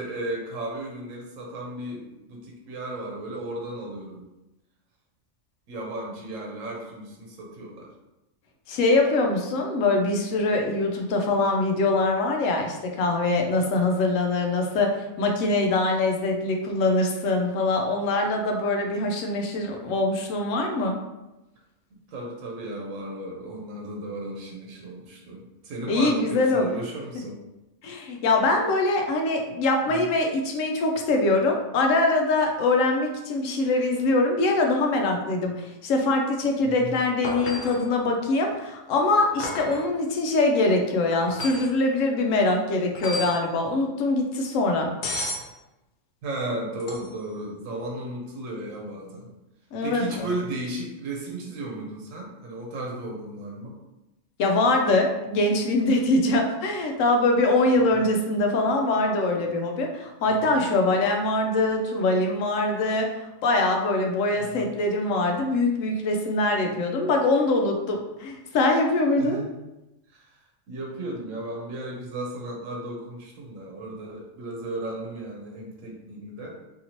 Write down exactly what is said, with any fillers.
Ee, kahve ürünleri satan bir butik bir yer var, böyle oradan alıyorum. Yabancı yerli her türlüsünü satıyorlar. Şey yapıyor musun? Böyle bir sürü YouTube'da falan videolar var ya, işte kahve nasıl hazırlanır, nasıl makineyi daha lezzetli kullanırsın falan. Onlarla da böyle bir haşır neşir olmuşluğun var mı? Tabii tabii ya, var var. Onlarda da var o işin iş olmuştu. Senin var İyi, mı peki? güzel Sen oluyor. uğraşıyor musun? Ya ben böyle hani yapmayı ve içmeyi çok seviyorum. Ara ara da öğrenmek için bir şeyler izliyorum. Bir ara daha meraklıydım. İşte farklı Hı hı. çekirdekler deneyeyim, tadına bakayım. Ama işte onun için şey gerekiyor ya. Sürdürülebilir bir merak gerekiyor galiba. Unuttum gitti sonra. He, doğru doğru. Zaman unutuluyor ya bazen. Peki hiç Evet. böyle değişik resim çiziyor muydun sen? Hani o tarz bir hobin var mı? Ya vardı, gençliğimde diyeceğim. Daha böyle bir on yıl öncesinde falan vardı öyle bir hobi. Hatta şövalem vardı, tuvalim vardı. Bayağı böyle boya setlerim vardı. Büyük büyük resimler yapıyordum. Bak onu da unuttum. Sen yapıyor muydun? Yapıyordum ya, ben bir ara güzel sanatlarda okumuştum da orada biraz öğrendim yani hem tekniğini de.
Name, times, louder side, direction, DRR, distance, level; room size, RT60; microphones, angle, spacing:
voice 1, 0.0-4.2 5.7-7.9 13.6-13.9 22.1-27.3 29.8-30.1 36.6-37.1 46.2-49.3 49.8-53.8 57.9-58.1 60.3-60.6 64.4-64.8 69.1-69.5 70.1-70.3 70.7-76.5, right 1 dB, 75° right, -2 dB, 1.0 m, -35 dB
voice 2, 8.7-21.0 25.9-26.8 27.8-44.9 49.7-50.3 54.4-69.4, left 2 dB, 80° left, 2 dB, 1.0 m, -23 dB
sound 1, 37.2-37.9 39.4-39.9 41.3-41.7 42.9-43.4 45.0-45.5 46.8-47.3 50.1-50.2, left 2 dB, 60° left, 0.5 m, -32 dB
2.8 x 2.7 x 2.9 m, 0.97 s
omnidirectional pair, 1.3 m